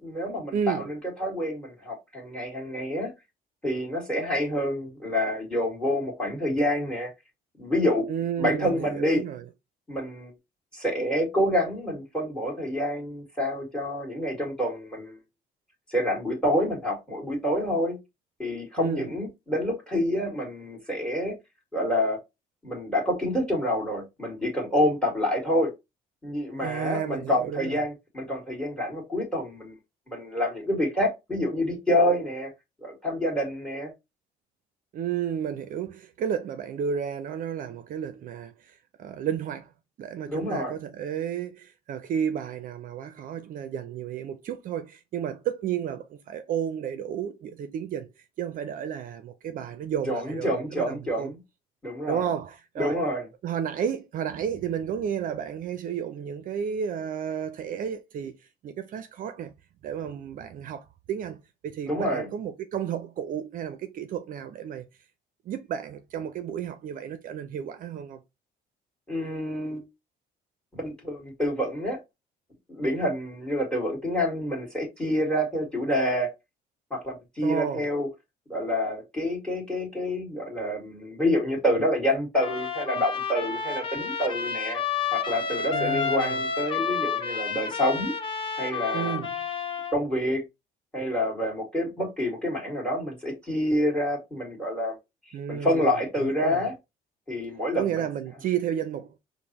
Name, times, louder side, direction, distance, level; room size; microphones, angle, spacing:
voice 1, 0.0-3.1 3.6-7.1 7.6-8.1 8.4-9.2 9.9-10.3 10.7-15.2 15.9-18.0 18.4-21.3 21.7-22.2 22.6-25.7 26.2-29.7 30.1-32.5 32.8-33.9 40.3-40.8 50.1-51.4 51.8-52.3 52.8-53.3 61.9-62.3 69.1-69.8 70.7-72.0 72.7-76.3 76.9-78.1 78.5-84.8 85.1-88.1 88.6-89.2 89.9-90.4 90.9-95.0 95.5-96.7 97.3-98.1, left 1 dB, 5° left, 1.8 m, -27 dB
voice 2, 0.5-0.9 8.1-9.4 18.8-19.1 26.6-27.8 34.9-39.7 40.0-48.1 48.4-51.3 52.1-53.0 53.4-59.5 59.8-64.9 65.5-68.2 77.4-77.9 85.7-86.4 88.9-89.3 95.3-95.9 96.4-96.7 97.7-99.1, right 8 dB, 55° right, 0.5 m, -32 dB
Trumpet, 82.4-90.0, left 6 dB, 30° left, 0.8 m, -30 dB
5.1 x 2.1 x 2.9 m
cardioid pair, 110°, 17 cm